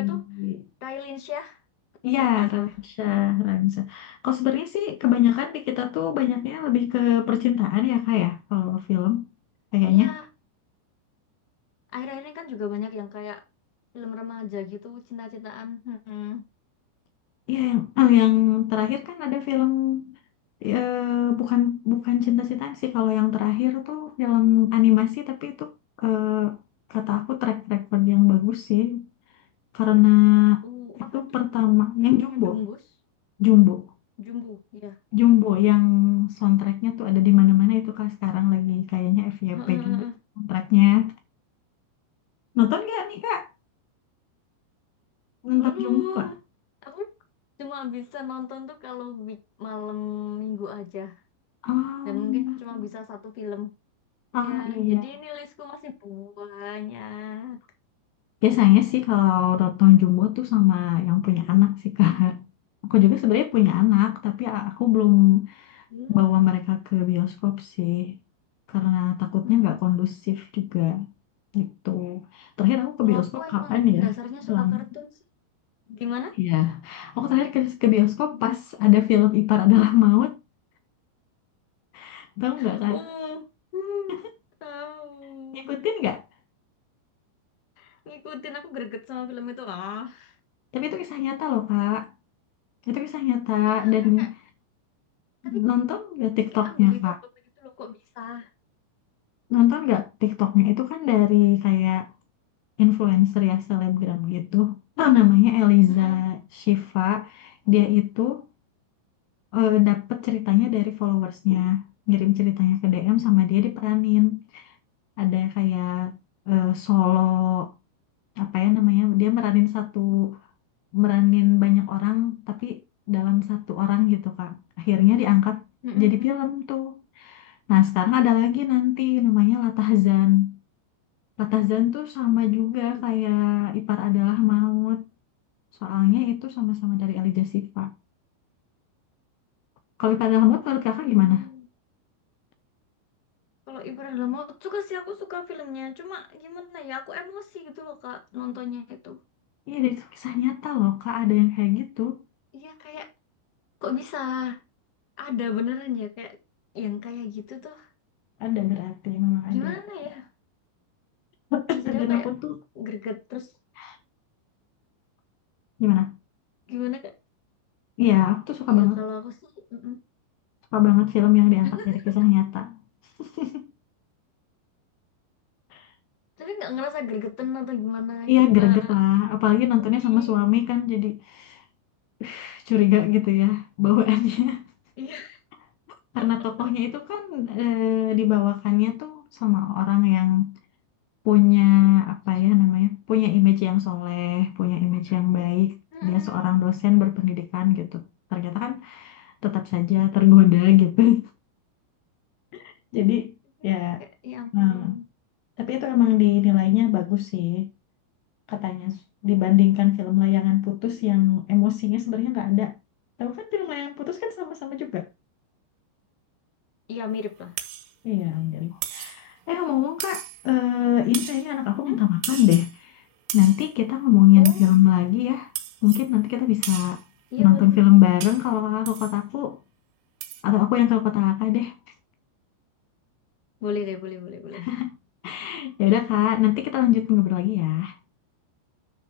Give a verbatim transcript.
tuh Raline Shah. Iya, Raline Shah Raline Shah. Kalau sebenarnya sih kebanyakan di kita tuh banyaknya lebih ke percintaan ya Kak ya, kalau film kayaknya. Iya, akhir-akhir ini kan juga banyak yang kayak film remaja gitu, cinta-cintaan. Hmm. Iya, yang oh, yang terakhir kan ada film eh, bukan bukan cinta-cintaan sih, kalau yang terakhir tuh film animasi tapi itu eh, kata aku track record yang bagus sih, karena Uh, itu apa tuh? pertama yang Jumbo Jumbus, Jumbo Jumbo, ya. Jumbo yang soundtracknya tuh ada di mana-mana itu kan sekarang lagi kayaknya F Y P juga Heeh. soundtracknya. Nonton gak nih Kak? Nonton Jumbo gak? Belum. Aku cuma bisa nonton tuh kalau week malam minggu aja, dan mungkin cuma bisa satu film. Oh Ya, iya. jadi ini listku masih banyak. Biasanya sih kalau nonton Jumbo tuh sama yang punya anak sih Kak. Aku juga sebenarnya punya anak, tapi a- aku belum Hmm. bawa mereka ke bioskop sih, karena takutnya nggak kondusif juga gitu. Terakhir aku ke Kalau aku bioskop emang kapan ya? dasarnya suka Selang kartun sih. Gimana? Iya, aku terakhir ke, ke bioskop pas ada film Ipar Adalah Maut. Tahu nggak Kak? Oh, tahu. Ngikutin nggak? Ngikutin, aku greget sama film itu. Ah, Tapi itu kisah nyata loh Kak. Itu kisah nyata iya, dan kayak tapi nonton nggak kayak TikToknya Kak? unbelievable gitu loh, kok bisa? Nonton nggak TikToknya? Itu kan dari kayak influencer ya, selebgram gitu. Oh, namanya Eliza Mm-mm. Shiva. Dia itu eh, dapet ceritanya dari followersnya, ngirim ceritanya ke D M sama dia diperanin. Ada kayak eh, solo apa ya namanya? Dia meranin satu meranin banyak orang tapi dalam satu orang gitu Kak. Akhirnya diangkat jadi Mm-mm. film tuh. Nah, sekarang ada lagi nanti namanya Latahzan. Latahzan tuh sama juga kayak Ipar Adalah Maut. Soalnya itu sama-sama dari Eliza Shiva. Kalau Ipar Adalah Maut menurut Kakak gimana? Hmm. Kalau Ipar Adalah Maut suka sih, aku suka filmnya. Cuma gimana ya, aku emosi gitu loh Kak nontonnya itu. Iya, dari kisah nyata loh Kak, ada yang kayak gitu. Iya, kayak kok bisa ada beneran ya kayak yang kayak gitu tuh. Ada berarti memang ada. Gimana ya? Terus dia Dan kayak aku tuh greget terus gimana? gimana Kak? Iya, aku tuh suka Ya banget kalau aku sih mm-mm. suka banget film yang diangkat dari kisah nyata. Tapi nggak ngerasa gregetan atau gimana Iya, gitu greget Kak. lah. Apalagi nontonnya sama Ih, suami kan jadi uh, curiga gitu ya bawaannya. Iya. Karena tokohnya itu kan eh, dibawakannya tuh sama orang yang punya apa ya namanya, punya image yang soleh, punya image yang baik. Dia Mm-mm. seorang dosen berpendidikan gitu. Ternyata kan tetap saja tergoda gitu. Jadi ya, Kayak, ya nah, ampun. tapi itu emang dinilainya bagus sih katanya, dibandingkan film Layangan Putus yang emosinya sebenarnya nggak ada. Tahu kan film Layangan Putus kan sama-sama juga. Iya, mirip lah. Iya, mirip. Eh ngomong-ngomong Kak, eh, ini kayaknya anak aku minta makan deh. Nanti kita ngomongin Oh, film lagi ya. Mungkin nanti kita bisa iya nonton boleh. film bareng kalau Kakak ke kotaku, atau aku yang ke kota Kakak deh. Boleh deh, boleh, boleh, boleh. Ya udah Kak, nanti kita lanjut ngobrol lagi ya.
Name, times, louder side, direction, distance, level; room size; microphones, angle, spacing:
voice 1, 0.0-0.6 2.0-9.3 9.7-10.2 17.5-20.2 20.6-25.7 26.0-26.6 26.9-29.1 29.7-30.6 31.0-32.6 33.4-33.8 35.1-40.0 40.4-41.2 42.6-43.5 45.4-46.3 51.6-52.9 54.3-55.1 58.4-62.5 62.8-65.8 66.1-68.2 68.7-71.1 71.5-74.1 74.5-74.8 76.4-80.4 81.9-83.0 85.5-86.2 90.7-92.1 92.9-94.4 95.4-97.2 99.5-102.1 102.8-108.4 109.5-114.7 115.2-116.2 116.5-117.7 118.4-120.4 120.9-122.8 123.1-125.6 125.9-130.6 131.4-135.1 135.8-137.9 140.0-141.4 149.7-152.2 158.4-159.7 161.5-162.6 163.9-164.0 165.8-166.1 168.0-169.0 170.7-172.8 173.2-173.7 175.7-175.8 178.3-181.6 182.2-184.6 186.2-190.6 191.3-198.0 198.3-201.3 202.5-203.3 203.6-204.0 204.5-205.0 205.6-207.7 208.5-212.7 213.2-215.1 218.1-222.9 223.3-225.5 225.8-227.0 227.4-229.6 230.4-231.8 234.6-234.9 235.2-238.0, left 16 dB, 80° left, 2.6 m, -21 dB
voice 2, 0.8-1.6 2.2-2.7 5.1-5.4 9.8-10.2 11.9-13.4 13.9-16.4 30.6-31.4 32.0-32.8 34.2-35.0 39.5-40.2 45.6-46.4 46.8-47.1 47.6-51.2 52.0-53.7 54.4-57.6 65.9-66.2 69.3-69.8 73.0-75.1 75.9-76.4 78.3-78.4 82.6-83.5 83.7-84.2 84.6-85.8 87.8-90.3 93.7-94.3 96.5-97.1 97.6-98.5 105.9-106.2 120.1-120.2 125.8-126.3 140.7-141.7 143.7-149.2 152.5-153.1 153.8-154.6 155.2-156.4 156.7-157.9 159.5-160.3 161.7-162.3 162.7-163.5 166.7-167.1 168.7-169.3 169.7-170.0 171.6-171.9 176.4-178.9 179.9-180.3 185.0-185.4 186.2-186.3 186.6-186.7 195.9-196.4 203.6-203.7 204.0-205.0 216.9-217.6 221.7-222.0 224.4-224.6 227.3-227.8 233.6-234.8 235.9-236.0, left 8 dB, 60° left, 1.6 m, -34 dB
sound 1, 217.6-217.9 218.8-219.2 220.0-220.5 221.1-221.5 222.2-222.8 223.3-223.7 224.5-224.8 225.6-226.1 226.6-227.0 228.2-228.5 228.9-229.2 230.2-230.4, right 12 dB, 90° right, 3.9 m, -34 dB
9.9 x 4.0 x 6.3 m
omnidirectional pair, 5.5 m